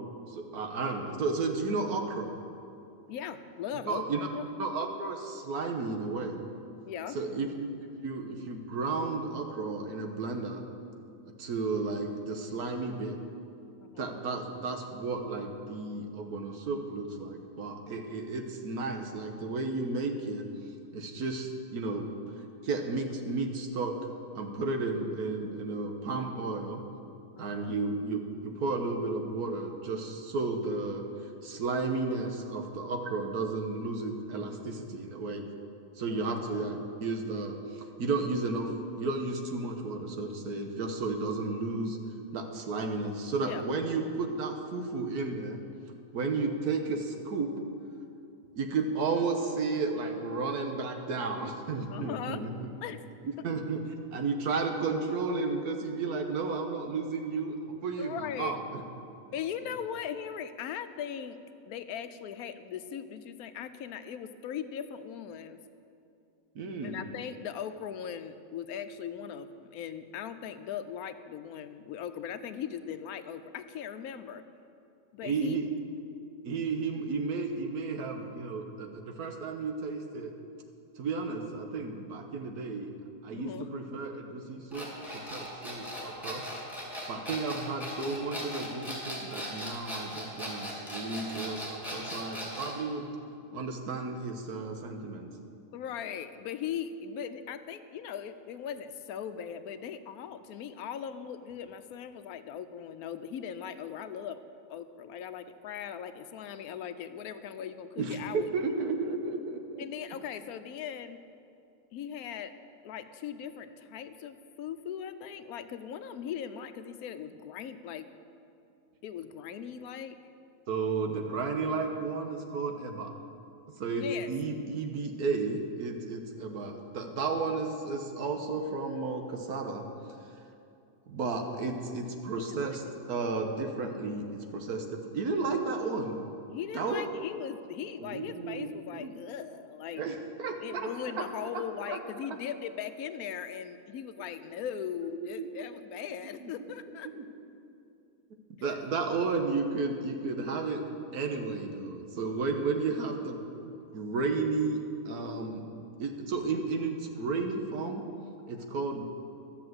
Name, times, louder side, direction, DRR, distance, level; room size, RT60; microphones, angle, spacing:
voice 1, 0.3-2.3 3.8-4.3 4.6-6.4 7.1-10.6 11.4-13.2 14.0-20.4 20.9-22.1 22.6-24.0 24.3-26.8 27.4-31.0 31.4-35.5 36.0-42.0 42.3-45.6 46.1-47.5 48.6-52.7 53.4-53.8 54.1-57.6 57.8-58.8 66.5-67.1 75.2-75.7 76.4-80.3 81.0-82.9 83.2-86.4 87.1-93.1 93.5-95.3 108.0-109.8 120.7-123.1 123.8-129.9 131.1-132.8 133.1-136.2 136.7-137.0 138.0-139.1 140.0-140.9 141.2-141.3 141.5-142.0 145.2-145.5 146.4-146.5 147.1-147.2 148.6-150.8 151.1-158.0 158.5-159.0, right 3 dB, 85° right, 4 dB, 1.6 m, -33 dB
voice 2, 3.1-4.4 6.8-7.4 13.8-14.2 27.3-27.8 36.1-36.9 43.4-43.7 46.2-46.6 51.9-52.4 52.8-53.0 58.0-58.6 59.3-61.4 61.7-65.6 66.8-74.4 75.1-75.6 83.3-83.7 87.5-88.1 95.7-104.4 104.7-108.5 109.8-111.2 111.9-112.5 112.8-118.1 119.0-120.2 124.0-124.3 132.4-132.8 133.1-133.2 136.5-140.0 140.6-147.1 148.7-148.8 158.6-158.8, left 8 dB, 80° left, 11 dB, 1.1 m, -39 dB
sound 1, 84.7-92.8, equal, ahead, 2.5 m, -39 dB
13.0 x 6.8 x 7.9 m, 2.6 s
omnidirectional pair, 1.6 m